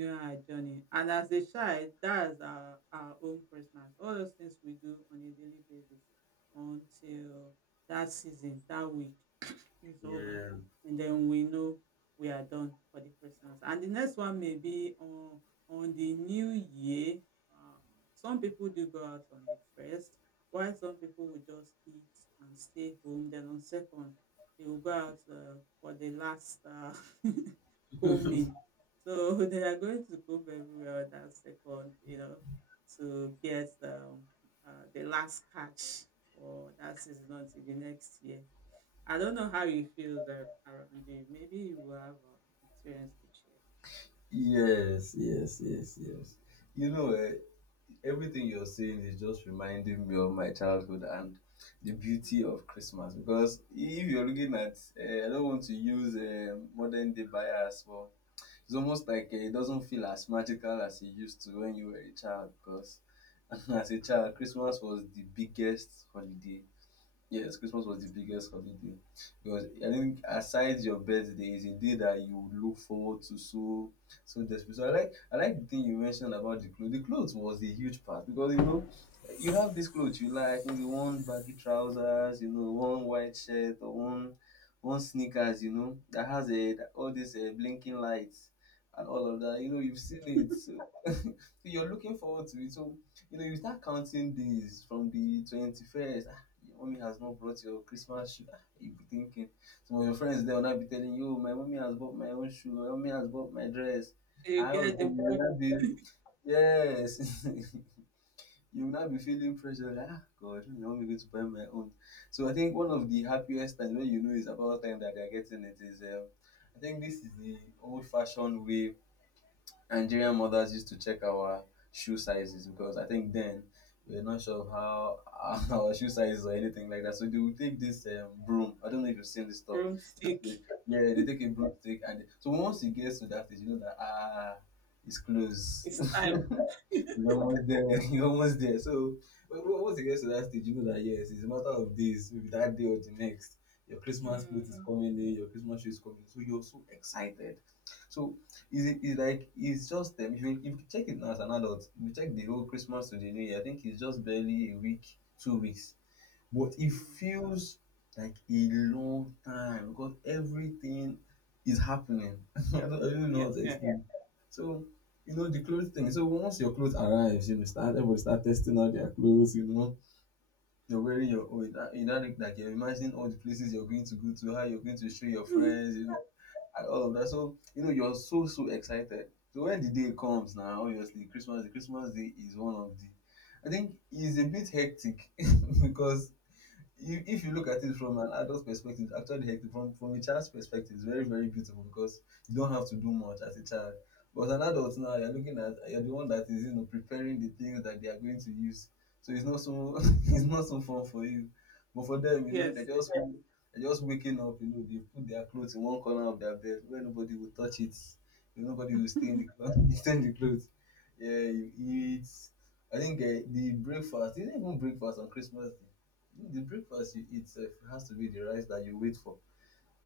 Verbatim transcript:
doing our journey. And as a child, that's our, our own Christmas. All those things we do on a daily basis until that season, that week is over. Yeah. And then we know we are done for the Christmas. And the next one may be on on the new year. Uh, some people do go out on the first, while some people will just eat and stay home. Then on second, they will go out uh, for the last uh, combing. So they are going to comb everywhere on that second, you know, to get um, uh, the last catch for that season until the next year. I don't know how you feel that around you. Maybe you will have uh, experience to share. Yes, yes, yes, yes. You know, eh, everything you're saying is just reminding me of my childhood and the beauty of Christmas. Because if you're looking at, uh, I don't want to use uh, modern day bias, but it's almost like uh, it doesn't feel as magical as it used to when you were a child. Because as a child, Christmas was the biggest holiday. Yes, Christmas was the biggest holiday because I think aside your birthday is a day that you would look forward to so so desperately. So I like I like the thing you mentioned about the clothes. The clothes was a huge part because you know you have these clothes you like, maybe one baggy trousers, you know, one white shirt or one one sneakers, you know, that has a all these uh, blinking lights and all of that. You know, you've seen it. So, so you're looking forward to it. So you know, you start counting days from the twenty-first. Ah, your mommy has not brought your Christmas shoe. Ah, you be thinking, some of your friends there will not be telling you, "Oh, my mommy has bought my own shoe, my mommy has bought my dress." You I don't get the know, you point. will not be, yes. You will not be feeling pressure like, ah, God, when am I going to buy my own? So I think one of the happiest times when you know is about time that they're getting it is, um, I think this is the old fashioned way Nigerian mothers used to check our shoe sizes because I think then we were not sure of how our shoe sizes or anything like that. So they would take this um, broom. I don't know if you've seen this stuff. Broomstick. Okay. Yeah, they take a broomstick and so once it gets to that stage, you know that ah, it's close. It's time. You're almost there. You're almost there. So when- when- once it gets to that stage, you know that yes, it's a matter of days, maybe that day or the next. Your Christmas clothes is Mm, coming in, your Christmas shoe is coming. So you're so excited. So is it is like it's just um, if you if you check it now as an adult, if you check the whole Christmas to the New Year, I think it's just barely a week, two weeks. But it feels like a long time because everything is happening. I don't, I don't know yeah, how to yeah. explain. So you know the clothes thing. So once your clothes arrives, you know, start everybody start testing out their clothes. You know, you're wearing your own. That, you know, like you're imagining all the places you're going to go to, how you're going to show your friends. You know, and all of that. So you know you're so so excited. So when the day comes now, obviously Christmas, the Christmas day is one of the. I think it's a bit hectic because you, if you look at it from an adult perspective, it's actually hectic. From from a child's perspective, it's very very beautiful because you don't have to do much as a child. But as an adult now, you're looking at you're the one that is you know preparing the things that they are going to use. So it's not so it's not so fun for you. But for them, you know, they Yes. just they're just waking up, you know, they put their clothes in one corner of their bed where nobody will touch it. You know, nobody will stay in the clothes. Stay in the clothes. Yeah, you eat. I think uh, the breakfast, isn't even breakfast on Christmas Day. The breakfast you eat sef has to be the rice that you wait for.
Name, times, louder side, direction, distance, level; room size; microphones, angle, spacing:
voice 1, 0.0-5.8 6.5-7.5 7.9-9.1 9.4-10.3 10.8-11.7 12.2-13.1 13.4-15.4 15.7-17.2 17.5-17.8 18.2-19.5 19.8-20.0 20.5-22.0 22.4-24.1 24.6-27.4 28.0-28.5 29.1-32.4 33.0-34.2 34.6-36.0 36.4-38.0 38.2-38.4 39.1-42.4 42.8-43.1 89.7-89.9 90.3-90.4 104.4-105.4 105.8-105.9 129.7-130.6 135.8-136.4 136.9-137.4 144.2-144.9 163.3-163.8 175.5-175.8 202.5-202.7 208.9-209.4, right 7 dB, 40° right, 0.6 m, -37 dB
voice 2, 10.0-10.6 28.0-28.4 32.4-32.6 40.2-40.5 43.8-46.3 46.7-47.5 48.0-51.3 51.6-58.1 58.4-63.0 63.2-65.8 66.1-66.6 67.3-73.9 74.3-84.3 84.8-88.5 88.9-90.4 91.0-92.9 93.3-104.1 104.6-105.8 106.4-107.8 108.4-116.3 116.8-118.9 119.9-121.6 121.9-123.6 124.1-129.8 130.4-130.6 130.9-134.6 135.0-136.7 137.2-143.3 143.9-147.5 147.9-155.1 155.4-155.9 156.5-157.7 158.2-161.2 161.6-164.0 164.5-164.9 165.3-170.0 170.9-179.3 179.5-186.3 186.6-192.2 192.5-194.0 194.3-198.8 199.2-203.4 203.7-208.1 208.6-210.6 211.2-212.5 212.9-215.7 216.3-219.2, left 4 dB, 35° left, 1.1 m, -34 dB
sound 1, 77.8-77.9 78.4-83.1 83.5-83.6, left 9 dB, 85° left, 0.5 m, -41 dB
3.5 x 2.0 x 2.5 m
cardioid pair, 180°, 10 cm